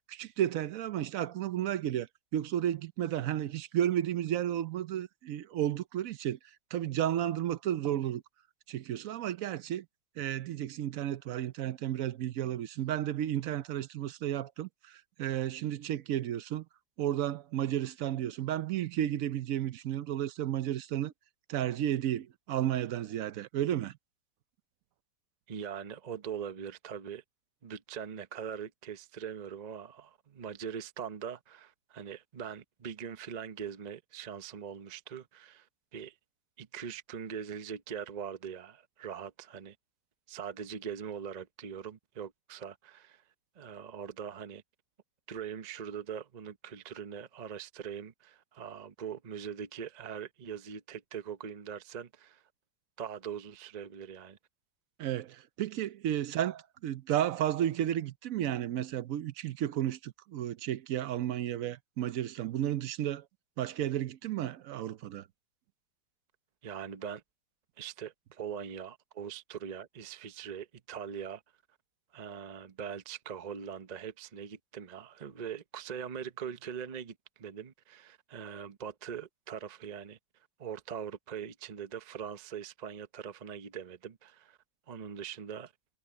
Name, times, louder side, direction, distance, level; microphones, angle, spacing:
voice 1, 0.1-2.1 2.3-6.4 6.7-8.2 8.7-9.8 10.2-16.6 17.0-21.1 21.5-23.9 55.0-63.2 63.6-65.3, right 11 dB, 65° right, 0.9 m, -32 dB
voice 2, 25.5-27.2 27.6-35.7 35.9-36.1 36.6-39.8 40.3-43.2 43.6-44.6 45.3-52.4 53.0-54.4 66.6-67.2 67.8-71.4 72.1-80.2 80.6-84.6 84.9-85.7, right 7 dB, 40° right, 0.6 m, -42 dB
omnidirectional pair, 1.8 m